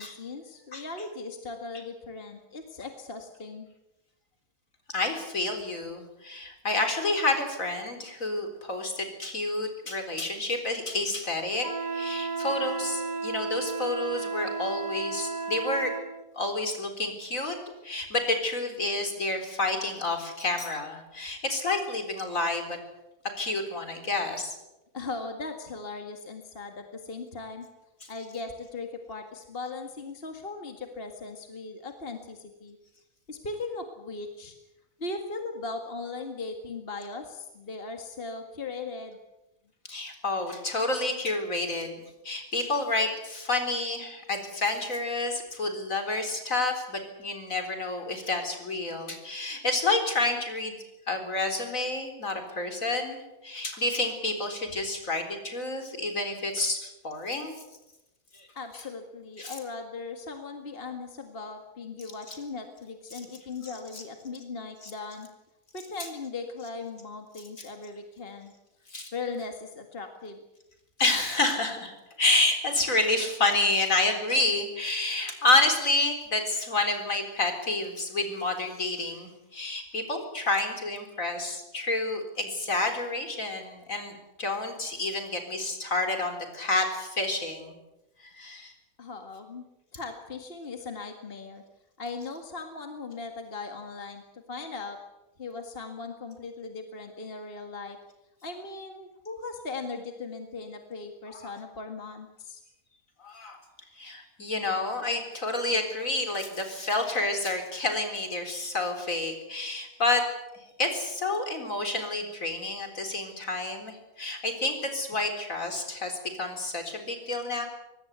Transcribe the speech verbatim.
scenes, reality is totally different. It's exhausting. I feel you. I actually had a friend who posted cute relationship a- aesthetic photos. You know, those photos were always, they were always looking cute, but the truth is they're fighting off camera. It's like living a lie, but a cute one, I guess. Oh, that's hilarious and sad at the same time. I guess the tricky part is balancing social media presence with authenticity. Speaking of which, do you feel about online dating bios? They are so curated. Oh, totally curated. People write funny, adventurous, food lover stuff, but you never know if that's real. It's like trying to read a resume, not a person. Do you think people should just write the truth, even if it's boring? Absolutely. I rather someone be honest about binge watching Netflix and eating Jollibee at midnight than pretending they climb mountains every weekend. Realness is attractive. That's really funny, and I agree. Honestly, that's one of my pet peeves with modern dating. People trying to impress through exaggeration, and don't even get me started on the catfishing. Um, catfishing is a nightmare. I know someone who met a guy online to find out he was someone completely different in a real life. I mean, who has the energy to maintain a fake persona for months? You know, I totally agree. Like the filters are killing me. They're so fake. But it's so emotionally draining at the same time. I think that's why trust has become such a big deal now.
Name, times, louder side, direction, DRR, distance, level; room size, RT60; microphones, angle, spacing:
voice 1, 0.0-3.7 24.9-27.7 28.1-32.8 33.3-34.5 35.0-39.2 58.5-65.3 65.7-68.5 69.1-70.4 89.0-89.7 89.9-91.6 92.0-95.0 95.4-98.0 98.4-102.6, left 3 dB, 40° left, 5 dB, 2.1 m, -38 dB
voice 2, 4.9-11.7 11.9-15.9 16.3-17.5 17.8-22.8 23.4-24.5 39.9-50.8 51.1-57.5 58.3-58.5 59.4-59.5 63.1-63.2 63.9-64.0 68.9-69.1 71.0-87.7 88.2-88.7 101.4-101.5 103.2-103.6 104.0-110.2 110.5-117.7, left 2 dB, 70° left, 5 dB, 4.4 m, -29 dB
Wind instrument woodwind instrument, 11.6-16.1, right 4 dB, 70° right, 4.8 m, -33 dB
24.0 x 19.0 x 8.2 m, 0.96 s
omnidirectional pair, 1.5 m